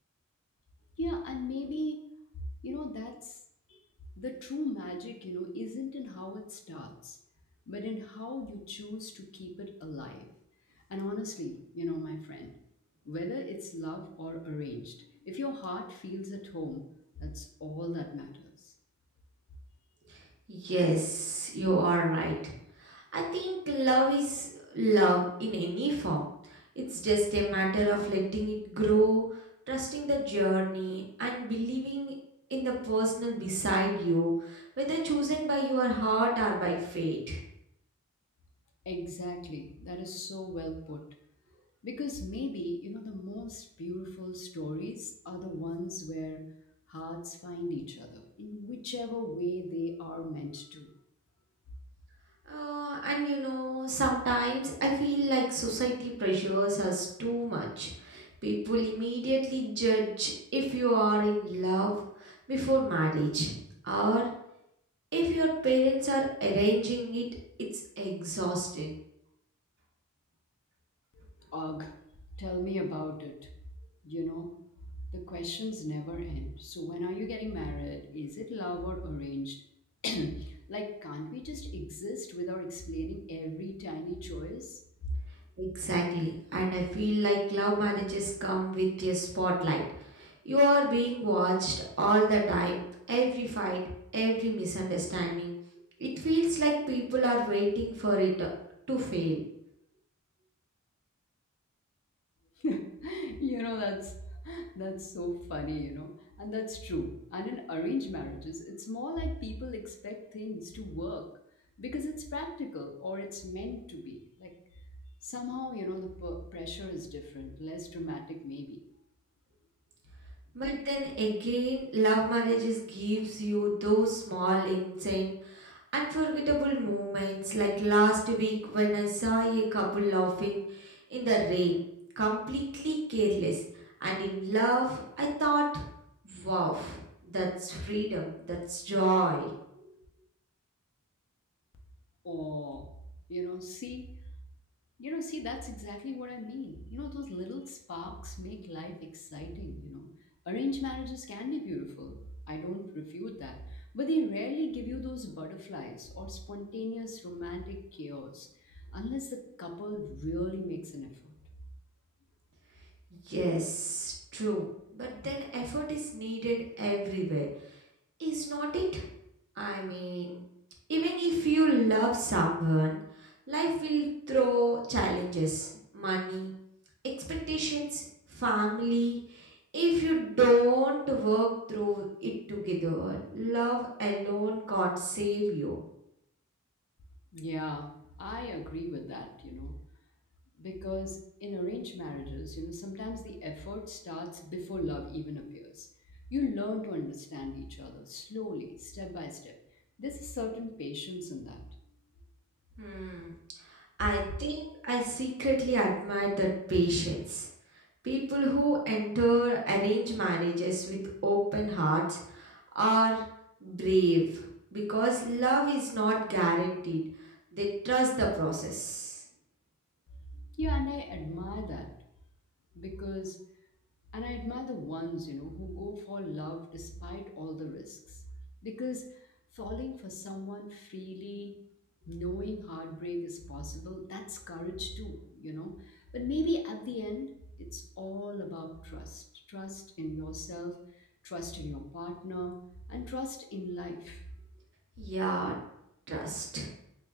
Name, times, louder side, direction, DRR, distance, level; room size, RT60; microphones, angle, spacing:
voice 1, 1.0-2.0 2.6-3.4 3.7-3.8 4.2-7.2 7.7-10.3 10.9-12.5 13.1-16.8 17.2-18.7 38.9-41.0 41.8-46.4 46.9-50.9 71.1-71.2 71.5-71.9 72.4-73.3 74.0-74.5 75.1-79.6 80.0-84.8 102.6-104.1 104.4-106.1 106.4-111.3 111.8-114.5 115.2-118.8 142.2-142.9 143.3-144.0 145.0-150.1 150.5-152.2 152.5-161.3 187.3-187.9 188.2-189.7 190.6-195.9 196.3-199.5 200.0-201.6 220.3-221.9 222.7-223.4 224.1-228.2 228.6-229.0 229.5-231.5 232.1-237.3 237.6-239.2 239.5-240.8 241.2-242.6 242.9-244.2, left 1 dB, 60° left, 4 dB, 0.4 m, -37 dB
voice 2, 20.5-22.5 22.8-26.2 26.8-29.2 29.7-32.1 32.5-37.4 52.5-63.5 63.8-64.3 65.1-67.3 67.6-67.7 68.0-69.0 85.6-89.8 90.2-92.8 93.1-93.8 94.1-95.5 96.0-98.5 98.9-99.4 120.5-131.8 132.2-133.6 134.0-135.8 136.2-139.5 163.3-164.6 164.9-167.5 168.2-169.1 169.6-170.4 170.9-173.0 173.5-175.7 175.9-176.5 177.3-178.0 178.3-179.5 179.7-185.8 202.8-203.3 204.0-207.5 208.0-213.2 213.6-214.5 214.7-217.0 217.5-219.2 245.0-245.5 246.1-246.7, right 1 dB, 55° right, 0 dB, 0.7 m, -29 dB
4.6 x 2.2 x 2.2 m, 0.76 s
head